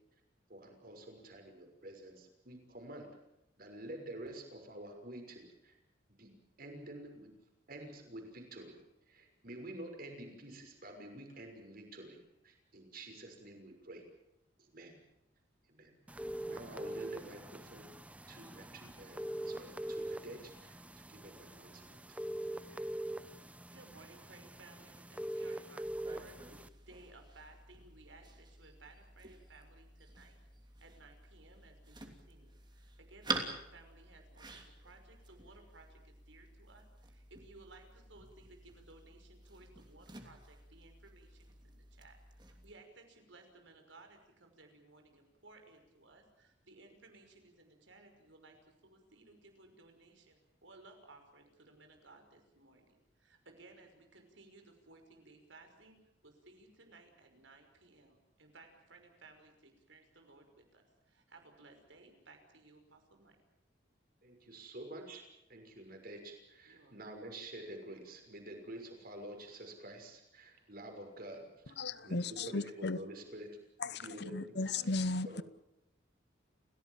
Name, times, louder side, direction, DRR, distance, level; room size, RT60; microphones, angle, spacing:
voice 1, 0.5-3.2 3.6-5.8 6.2-7.4 7.7-8.8 9.1-14.1 14.6-15.0 15.7-18.0 18.3-20.8 21.1-22.0 22.7-22.9 64.2-65.2 65.5-71.7 72.0-73.6 74.0-74.7 75.2-75.4, right 1 dB, 50° right, 4 dB, 6.2 m, -49 dB
sound 1, 16.1-26.7, right 1 dB, 5° right, 0.8 m, -43 dB
voice 2, 22.6-26.3 26.8-56.0 56.2-63.4 66.6-66.9, right 3 dB, 80° right, 5 dB, 5.7 m, -60 dB
Grapefruit Squish, 25.8-42.7, right 3 dB, 25° right, 3.1 m, -48 dB
voice 3, 71.8-73.0 73.8-74.0 74.3-75.4, left 3 dB, 60° left, 16 dB, 1.0 m, -35 dB
30.0 x 17.0 x 7.6 m, 0.87 s
head